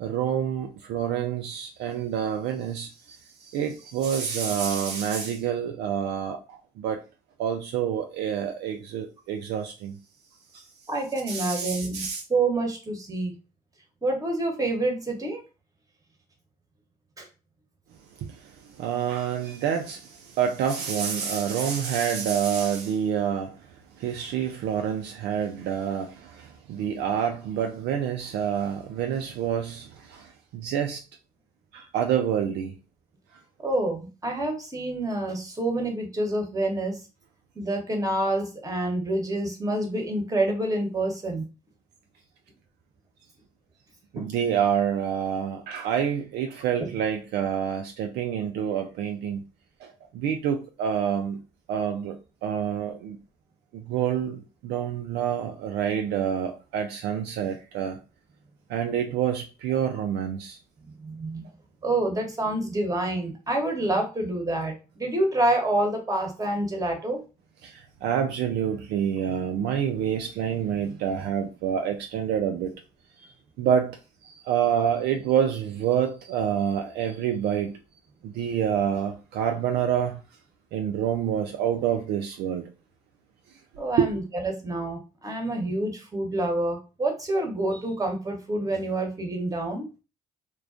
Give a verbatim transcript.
Rome, Florence, and uh, Venice. It was uh, magical, uh, but also uh, ex- exhausting. I can imagine. So much to see. What was your favorite city? Uh, that's a tough one. Uh, Rome had uh, the uh, history. Florence had uh, the art, but Venice, uh, Venice was just otherworldly. Oh, I have seen uh, so many pictures of Venice. The canals and bridges must be incredible in person. They are. Uh, I. It felt like uh, stepping into a painting. We took um, a, a gondola ride uh, at sunset, uh, and it was pure romance. Oh, that sounds divine. I would love to do that. Did you try all the pasta and gelato? Absolutely, uh, my waistline might uh, have uh, extended a bit, but uh, it was worth uh, every bite. The uh, carbonara in Rome was out of this world. Oh, I'm jealous now. I am a huge food lover. What's your go to comfort food when you are feeling down?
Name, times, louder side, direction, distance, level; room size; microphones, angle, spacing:
voice 1, 0.0-2.9 3.5-6.4 6.8-7.0 7.4-9.9 11.3-12.2 18.8-20.0 20.4-23.5 24.0-26.1 26.7-29.9 30.5-31.0 31.7-32.7 44.1-49.4 50.1-51.4 51.7-52.1 52.4-53.2 53.9-54.4 54.6-58.0 58.7-60.6 68.0-72.7 73.6-73.9 74.5-77.7 78.4-80.1 80.7-82.6 84.0-84.1, right 8 dB, 60° right, 0.4 m, -27 dB
voice 2, 10.9-12.0 12.3-13.4 14.0-15.4 17.2-17.3 33.6-37.0 37.6-41.5 44.1-44.3 61.0-61.5 61.8-67.2 83.8-89.9, right 2 dB, 20° right, 0.9 m, -27 dB
2.3 x 2.2 x 2.4 m
hypercardioid pair, 60°, 19 cm